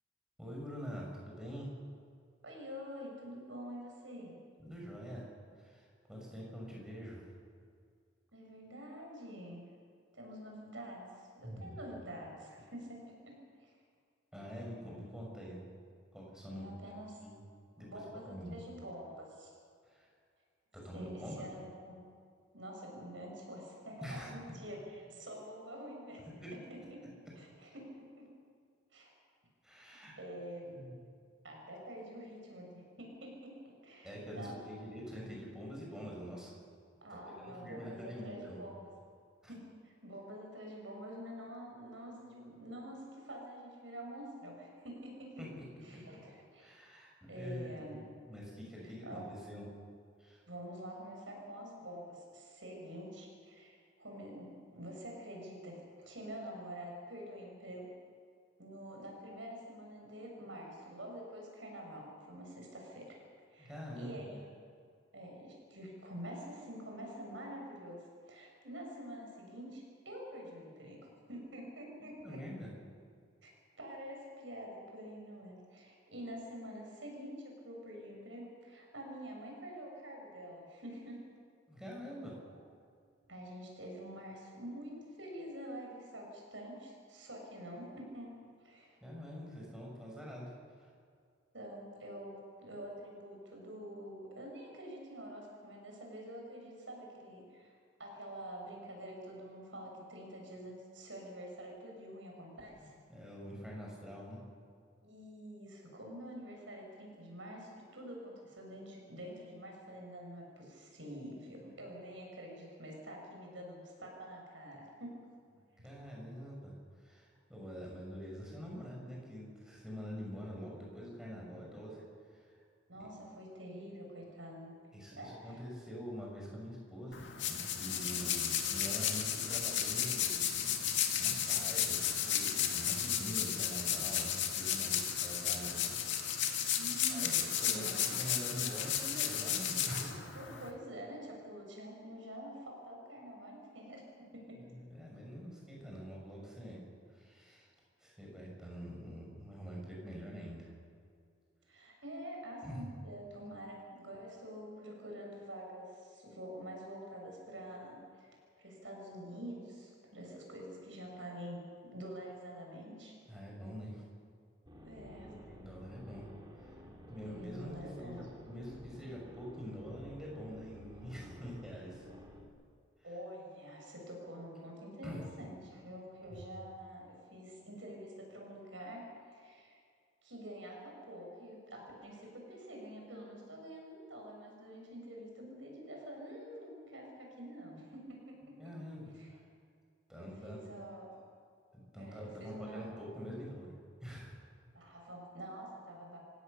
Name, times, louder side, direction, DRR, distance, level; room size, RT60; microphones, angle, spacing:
voice 1, 0.4-1.7 4.6-5.2 5.6-7.3 11.4-11.7 14.3-15.6 16.1-16.7 17.2-17.4 17.8-18.6 19.8-20.1 20.7-21.5 24.0-24.3 26.4-26.5 29.6-30.1 30.6-31.0 34.0-36.5 37.1-38.6 39.4-39.5 45.4-46.2 46.6-47.9 48.3-49.6 50.2-50.4 63.6-64.2 72.0-72.7 81.7-82.4 89.0-90.9 102.8-104.4 115.8-116.7 117.0-122.0 122.3-122.5 124.9-130.7 131.2-136.4 137.1-140.2 144.6-146.8 147.1-147.7 148.0-150.7 152.6-152.9 163.3-164.0 164.9-166.3 166.6-166.8 167.1-172.1 175.0-175.3 176.3-176.4 188.6-189.4 190.1-190.6 191.7-193.7 194.0-194.4, equal, 5° right, -3 dB, 6.4 m, -45 dB
voice 2, 2.4-4.4 8.3-9.6 10.1-13.7 16.5-17.2 17.8-19.5 20.9-22.1 22.5-27.0 27.4-28.3 28.9-29.1 30.2-30.8 31.4-34.6 37.0-38.9 39.5-45.3 45.8-46.8 47.3-48.4 48.8-49.3 50.5-57.9 58.6-63.2 63.5-64.5 65.1-68.0 68.3-72.4 73.4-73.5 73.8-81.2 82.5-82.6 83.3-89.0 91.5-97.7 98.0-102.9 105.0-115.2 122.9-124.7 125.1-125.6 128.1-128.7 136.8-138.2 140.3-144.0 144.3-144.6 151.7-158.3 158.6-163.1 164.8-165.3 167.2-168.3 173.0-179.0 179.3-179.8 180.2-188.8 189.1-189.3 190.2-191.1 191.9-192.8 194.7-196.2, equal, 80° right, 0 dB, 6.6 m, -47 dB
sound 1, 127.1-140.7, left 9 dB, 75° left, 2.1 m, -34 dB
sound 2, 164.7-172.5, equal, 25° right, 2.7 m, -53 dB
27.5 x 17.0 x 6.9 m, 2.2 s
head